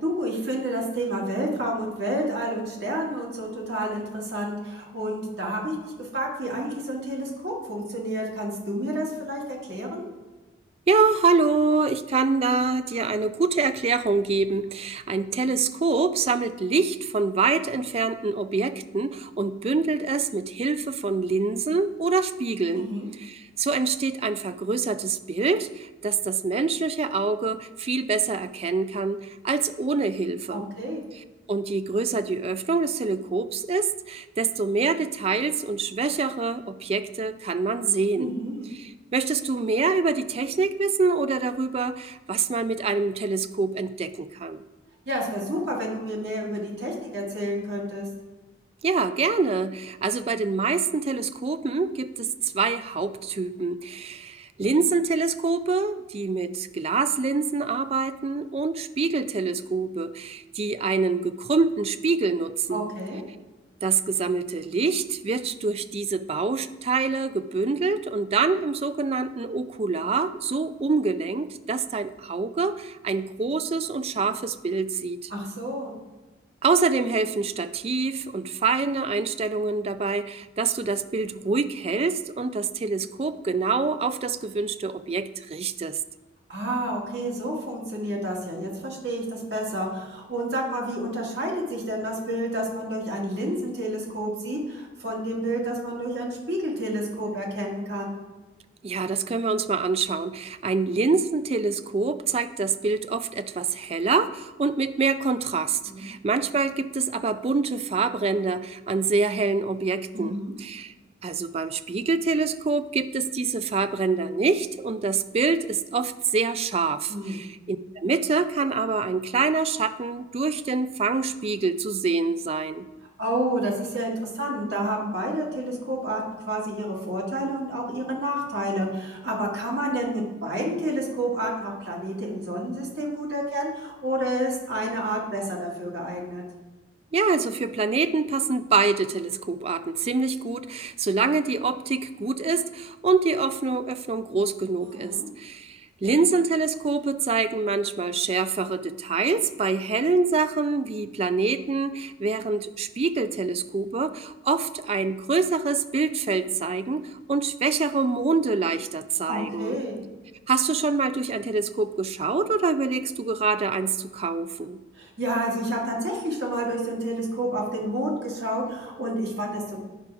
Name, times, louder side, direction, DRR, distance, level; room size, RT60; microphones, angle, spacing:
voice 1, 0.0-10.0 22.7-23.1 30.5-31.0 38.2-38.7 45.1-48.1 62.7-63.2 75.3-76.0 86.5-98.2 105.9-106.0 110.1-110.5 117.1-117.4 123.2-136.4 144.9-145.3 159.3-160.0 165.0-169.8, right 1 dB, 65° right, -2 dB, 2.1 m, -29 dB
voice 2, 10.9-22.9 23.2-30.7 31.5-38.3 38.8-44.6 48.8-62.8 63.8-75.3 76.6-86.0 98.8-110.9 111.2-122.9 137.1-159.8 160.5-164.8, right 4 dB, 30° right, 13 dB, 0.3 m, -25 dB
10.5 x 5.8 x 3.5 m, 1.1 s
head